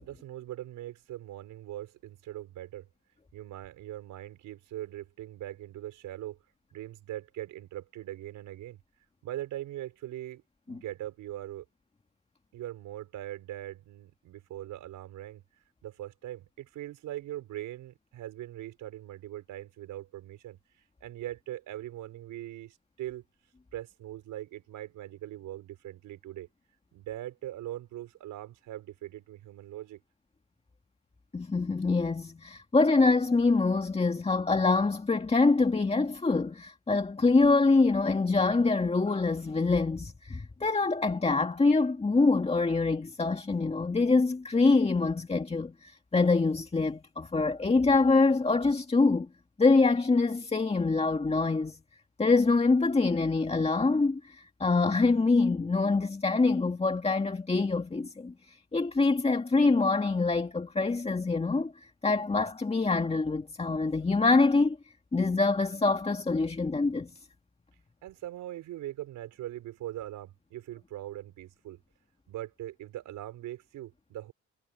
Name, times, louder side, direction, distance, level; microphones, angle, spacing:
voice 1, 0.0-2.9 3.3-6.4 6.7-8.8 9.2-10.4 10.7-11.6 12.5-15.4 15.8-20.6 21.0-23.2 23.7-26.5 26.9-30.0 68.0-71.8 72.3-74.3, right 13 dB, 85° right, 5.4 m, -41 dB
voice 2, 31.3-49.3 49.6-51.8 52.2-61.7 62.0-64.8 65.1-67.1, left 3 dB, 20° left, 2.0 m, -25 dB
cardioid pair, 90°, 30 cm